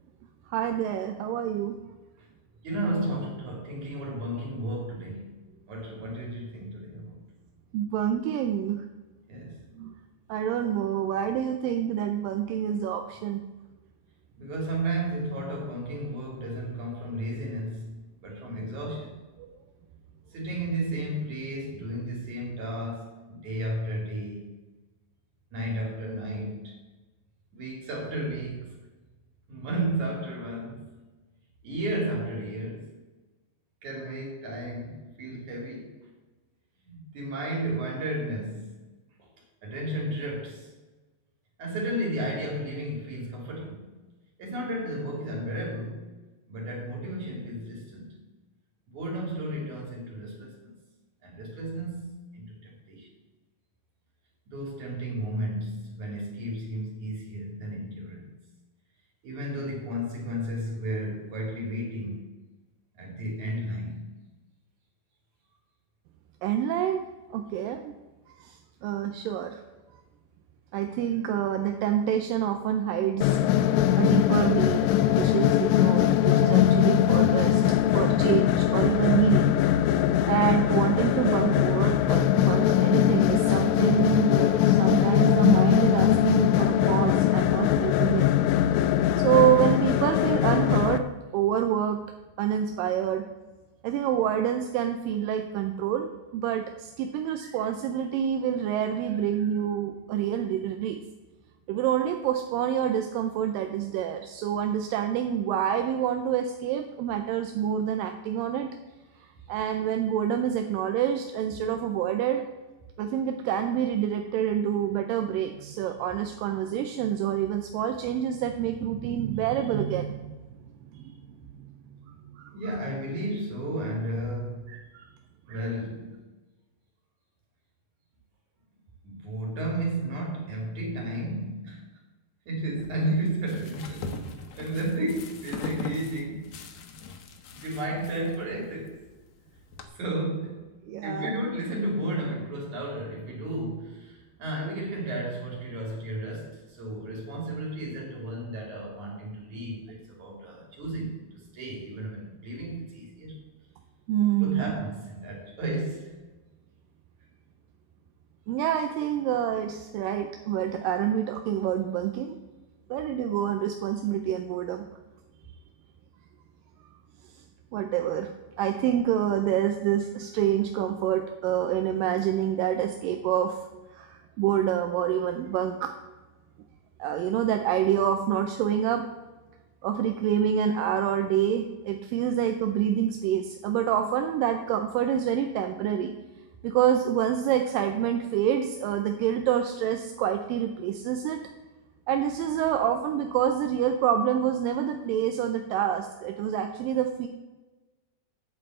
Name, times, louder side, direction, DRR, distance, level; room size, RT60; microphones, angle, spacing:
voice 1, 0.5-1.8 7.7-8.8 9.8-9.9 10.3-13.4 19.4-19.5 66.4-67.0 67.3-67.9 68.4-69.6 70.7-77.6 77.9-79.6 80.3-88.3 89.2-91.1 91.3-92.1 92.4-93.3 93.8-101.0 101.7-108.7 109.5-112.4 113.0-120.4 120.9-121.1 121.6-122.5 124.7-124.8 125.5-125.6 140.9-141.3 154.1-154.8 158.5-162.4 162.9-164.9 167.7-168.3 168.6-173.6 173.9-175.9 177.0-179.1 179.8-186.1 186.6-191.4 192.1-197.3, right 10 dB, 85° right, 6 dB, 2.3 m, -27 dB
voice 2, 2.6-5.4 5.7-7.2 9.3-9.6 14.4-19.2 20.3-24.6 25.5-26.8 27.5-28.8 29.5-30.8 31.6-32.9 33.8-35.9 36.9-38.8 39.6-40.7 41.6-43.9 44.4-46.1 46.5-48.1 48.9-50.7 51.2-53.1 54.5-58.3 59.2-62.3 62.9-64.1 122.5-124.7 125.5-126.1 129.0-131.8 132.5-136.6 137.5-139.0 139.9-140.6 141.0-151.2 151.5-153.4 154.4-156.1, right 1 dB, 60° right, -1 dB, 4.1 m, -33 dB
sound 1, 73.2-91.0, left 11 dB, 85° left, 2.3 m, -21 dB
Throwing away trash in can, 132.8-139.8, left 4 dB, 70° left, 2.0 m, -40 dB
9.4 x 5.4 x 7.7 m, 1.2 s
omnidirectional pair, 4.0 m